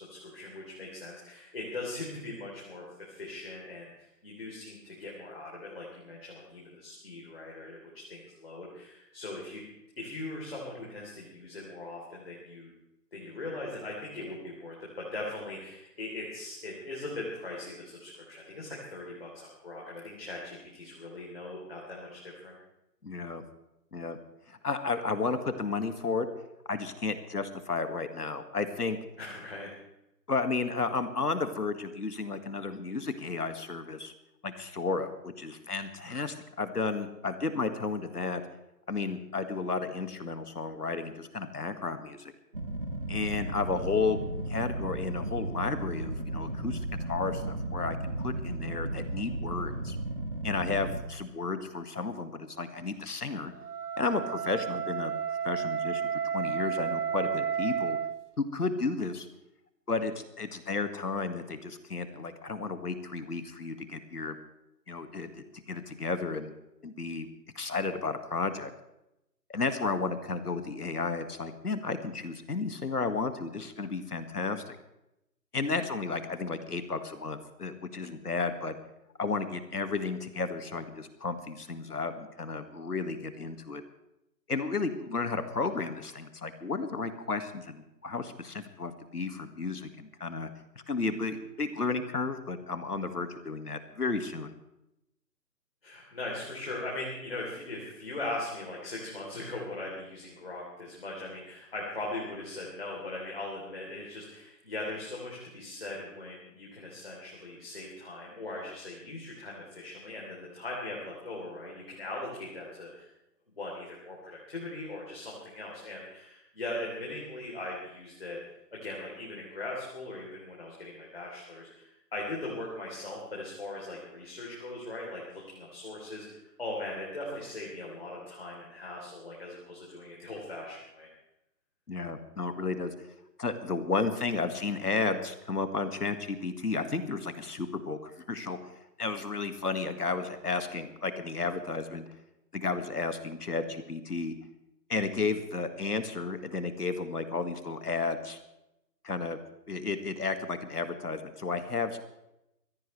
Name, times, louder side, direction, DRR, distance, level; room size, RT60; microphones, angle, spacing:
voice 1, 0.0-9.6 10.0-12.7 13.1-22.6 29.2-29.7 95.8-113.1 113.6-118.4 118.7-131.1, left 2 dB, 35° left, -4 dB, 3.6 m, -40 dB
voice 2, 23.0-23.4 23.9-24.2 24.5-26.3 26.7-29.0 30.3-34.1 34.4-38.4 38.9-42.3 43.1-44.2 44.5-50.0 50.4-53.5 54.0-55.1 55.4-56.0 56.3-58.0 58.4-59.3 59.9-64.4 64.9-66.5 66.8-67.3 67.6-68.7 69.5-74.8 75.5-78.7 79.2-83.8 84.5-90.5 90.9-94.5 131.9-132.9 133.4-138.6 139.0-142.0 142.5-144.3 144.9-148.4 149.0-149.4 149.7-152.0, left 4 dB, 65° left, 8 dB, 2.0 m, -33 dB
sound 1, 42.5-51.0, right 1 dB, 35° right, 1.4 m, -35 dB
Wind instrument woodwind instrument, 53.5-58.2, right 8 dB, 65° right, 0.8 m, -32 dB
23.5 x 16.5 x 3.3 m, 0.87 s
figure-of-eight pair, 180°, 50 cm